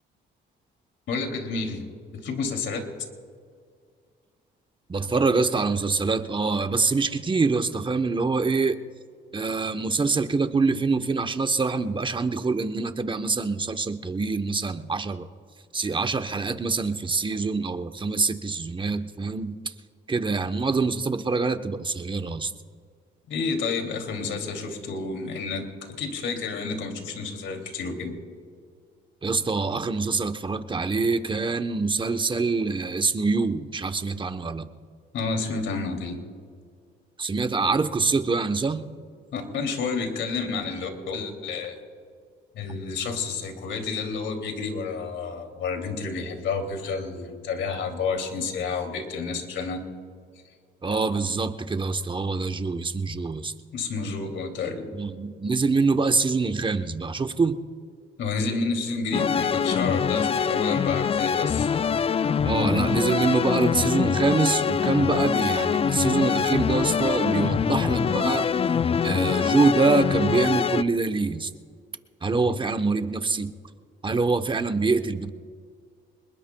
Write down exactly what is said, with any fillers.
بقول لك يا زميلي بتشوف مسلسلات. بتفرج يا اسطى على مسلسلات، اه بس مش كتير يا اسطى، فاهم اللي هو ايه. آه مسلسل كده كل فين وفين، عشان أنا الصراحه ما بيبقاش عندي خلق ان انا اتابع مثلا مسلسل طويل، مثلا عشر سي عشر حلقات مثلا في السيزون، او خمس ست سيزونات، فاهم كده يعني. معظم المسلسلات بتفرج عليها بتبقى قصيره يا اسطى. ايه طيب اخر مسلسل شفته بما انك اكيد فاكر بما انك ما بتشوفش مسلسلات كتير وكده. يا اسطى اخر مسلسل اتفرجت عليه كان مسلسل آه، اسمه يو، مش عارف سمعت عنه ولا لا. اه سمعت عنه دي. سمعت، عارف قصته يعني صح؟ اه كان شوية بيتكلم عن اللي هو ال- الشخص السايكوباتي ده اللي هو بيجري ورا ورا البنت اللي بيحبها وبيفضل يتابعها اربعة وعشرين ساعة وبيقتل الناس عشانها. اه بالظبط كده يا اسطى، هو ده جو، اسمه جو يا اسطى. اسمه جو أو تقريبا. نزل منه بقى السيزون الخامس بقى، شفته؟ هو نزل منه سيزون جديد ما كنتش أعرف ده، شفت أول أربع أجزاء بس. اه لا، نزل منه بقى السيزون الخامس، وكان بقى بي يعني السيزون الاخير ده يا اسطى بيوضح لك بقى آه جو ده كان بيعمل كل ده ليه يا اسطى. هل هو فعلا مريض نفسي؟ هل هو فعلا بيقتل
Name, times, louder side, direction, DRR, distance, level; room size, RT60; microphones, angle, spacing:
voice 1, 1.1-1.8 2.1-2.9 23.3-28.1 35.1-36.2 39.3-41.8 42.5-49.8 53.7-54.9 58.2-61.9 72.5-72.6, left 4 dB, 70° left, 4 dB, 2.7 m, -30 dB
voice 2, 4.9-8.8 9.3-15.3 15.7-19.6 20.1-22.5 29.2-34.7 37.2-38.8 50.8-53.5 54.9-57.6 62.4-68.5 69.0-71.5 72.2-73.5 74.0-75.3, right 4 dB, 25° right, 9 dB, 0.9 m, -25 dB
sound 1, 59.1-70.8, left 7 dB, 30° left, 0.4 m, -24 dB
26.0 x 21.0 x 2.3 m, 2.1 s
cardioid pair, 90°, 20 cm